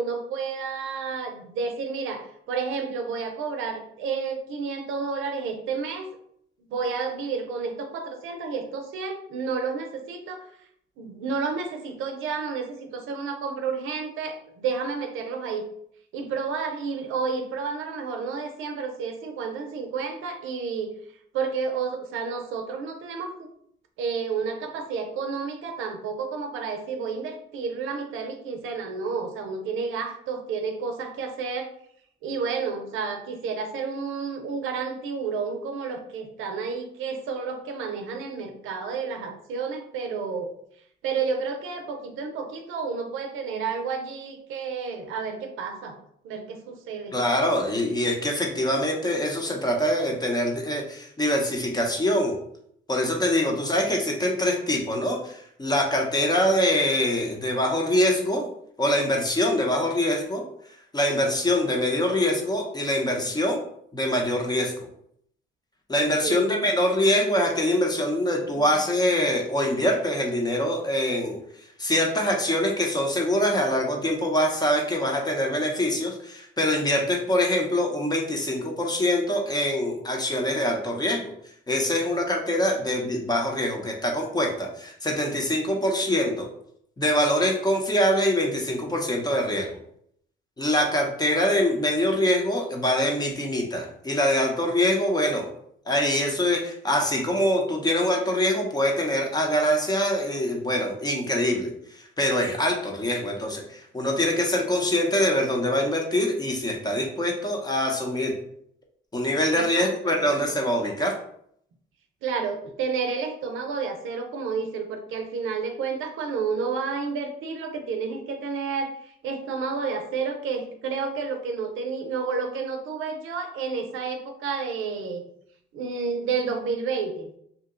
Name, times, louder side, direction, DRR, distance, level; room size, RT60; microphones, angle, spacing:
voice 1, 0.0-6.1 6.7-10.4 11.0-15.7 16.1-21.0 21.3-23.5 24.0-31.7 32.2-40.5 41.0-46.0 46.2-47.1 66.2-66.7 68.5-68.8 109.5-110.4 112.2-125.2 125.7-127.3, right 5 dB, 85° right, 4 dB, 0.5 m, -31 dB
voice 2, 47.1-52.4 52.9-58.5 58.8-60.4 60.9-63.6 63.9-64.7 65.9-71.4 71.8-81.3 81.7-86.5 87.0-89.7 90.6-95.5 95.9-101.7 102.0-108.3 109.1-111.1, left 1 dB, 20° left, 1 dB, 0.7 m, -24 dB
2.8 x 2.2 x 3.6 m, 0.69 s
cardioid pair, 90°, 20 cm